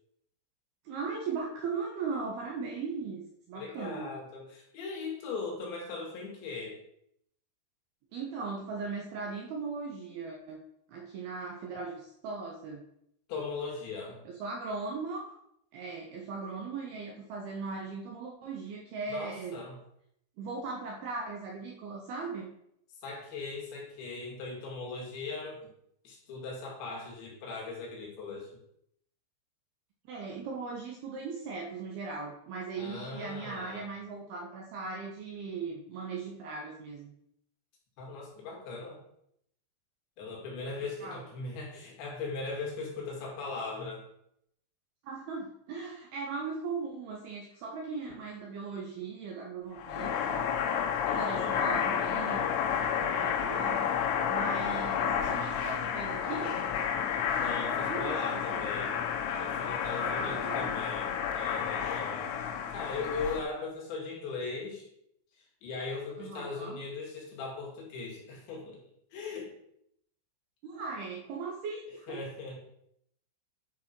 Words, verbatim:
Ai, que bacana! Parabéns! Bacana. Obrigado. E aí, tu, teu mestrado foi em quê? Então, eu tô fazendo mestrado em entomologia aqui na Federal de Viçosa. Tomologia. Eu sou agrônoma, é, eu sou agrônoma e aí eu tô fazendo na área de entomologia, que é Nossa, voltado para pragas agrícolas, sabe? saquei, saquei. Então, entomologia estuda essa parte de pragas agrícolas. É, entomologia estuda insetos no geral, mas aí a minha área é Ah, mais voltada para essa área de manejo de pragas mesmo. ah, nossa, que bacana. É a primeira vez que, a Exato. primeira, é a primeira vez que eu escuto essa palavra. É, não é muito comum, assim, acho que só para quem é mais da biologia, da agronomia, manejo de praga mesmo. Mas o seu mestrado você fez aqui? Não, eu fiz pra lá também. Eu fiz nos Estados Unidos também. É, cara, eu, eu era professor de inglês e aí eu fui para os Estados Aham. Unidos estudar português. Uai, como assim?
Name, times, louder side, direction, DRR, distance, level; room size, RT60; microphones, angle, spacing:
voice 1, 0.8-4.1 8.1-10.6 10.9-12.8 14.4-15.2 15.7-19.6 20.4-22.5 30.1-37.1 41.0-41.2 45.0-50.6 51.1-52.5 53.1-53.9 54.3-56.6 57.7-58.6 59.9-60.7 66.2-66.8 70.6-72.2, right 4 dB, 70° right, 0 dB, 2.5 m, -38 dB
voice 2, 3.5-6.8 13.3-14.2 19.1-19.8 23.0-25.7 26.0-28.5 32.8-33.9 38.0-39.0 40.2-44.1 51.1-51.7 57.3-59.0 59.4-62.4 62.7-64.9 65.4-68.8 69.1-69.5 72.1-72.7, left 4 dB, 65° left, -2 dB, 4.5 m, -39 dB
sound 1, 49.8-63.4, left 8 dB, 85° left, 3.7 m, -31 dB
10.5 x 4.9 x 6.1 m, 0.74 s
omnidirectional pair, 5.8 m